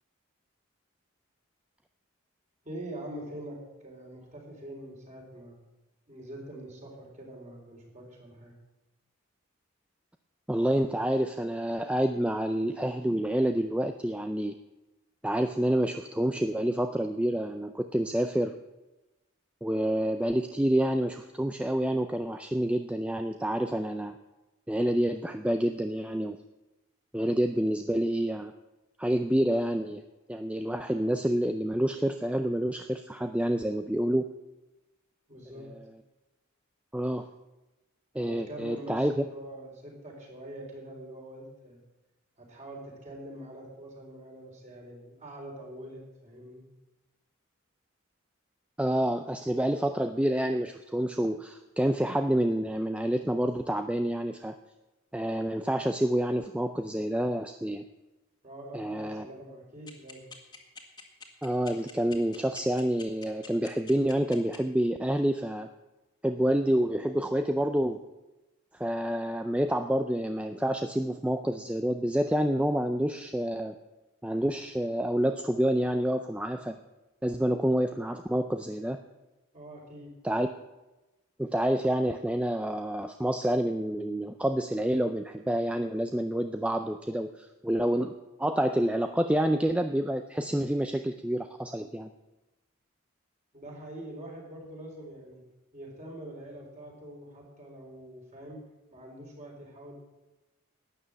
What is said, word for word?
ايه يا عم فينك آه، مختفي فين من ساعة ما نزلت من السفر كده ما بنشوفكش ولا حاجة. والله انت عارف انا قاعد مع الاهل والعيله دلوقتي يعني. انت عارف ان انا ما شفتهمش بقالي فتره كبيره، انا كنت مسافر وبقالي كتير يعني ما شفتهمش قوي يعني، وكانوا وحشيني جدا يعني. انت عارف انا انا العيله ديت بحبها جدا يعني. والعيله ديت بالنسبه لي ايه يعني؟ حاجه كبيره يعني. يعني الواحد، الناس اللي اللي ملوش خير في اهله ملوش خير في حد يعني، زي ما بيقولوا. بالظبط. اه. آه، انا آه، كمان انت عارف. نفس النوع، سبتك شوية كده اللي هو قلت هتحاول تتكلم معانا تتواصل معانا، بس يعني القعدة طولت فاهمني. اه، اصل بقالي فتره كبيره يعني ما شفتهمش، وكان في حد من من عائلتنا برضو تعبان يعني، ف آه ما ينفعش اسيبه يعني في موقف زي ده. اصل اه لا طبعا اه طبعا اكيد لازم. آه، اللي كان شخص يعني، آه، كان بيحبني يعني، كان بيحب اهلي، فبيحب والدي وبيحب اخواتي برضو. فما يتعب برضو يعني ما ينفعش اسيبه في موقف زي دوت بالذات يعني، ان هو ما عندوش آه، ما عندوش آه، اولاد صبيان يعني يقفوا معاه، فلازم أنا اكون واقف معاه في موقف زي ده. اه اكيد. انت عارف يعني احنا هنا في مصر يعني بن- بن- بنقدس العيلة وبنحبها يعني، ولازم نود بعض وكده، و- ولو انقطعت العلاقات يعني كده بيبقى تحس ان في مشاكل كبيرة حصلت يعني. ده حقيقي، الواحد برضو لازم يعني يهتم بالعيلة بتاعته حتى لو فاهم ما عندوش وقت، يحاول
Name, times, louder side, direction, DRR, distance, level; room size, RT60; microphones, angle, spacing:
voice 1, 2.6-5.7 6.1-8.5 35.3-35.7 38.1-41.8 42.4-46.6 58.4-60.2 79.5-80.2 93.5-95.4 95.7-99.9, right 1 dB, 35° right, -1 dB, 4.0 m, -44 dB
voice 2, 10.5-14.5 15.2-18.5 19.6-24.2 24.7-26.4 27.1-28.5 29.0-30.0 30.3-34.3 36.9-37.3 38.1-39.1 48.8-54.5 55.1-57.8 58.7-59.2 61.4-65.7 66.2-68.0 68.8-73.7 74.2-76.8 77.2-79.0 80.2-80.5 81.4-92.1, right 1 dB, 5° right, 7 dB, 0.4 m, -28 dB
sound 1, 59.9-64.6, left 5 dB, 20° left, 1.7 m, -45 dB
12.5 x 9.3 x 7.5 m, 1.1 s
head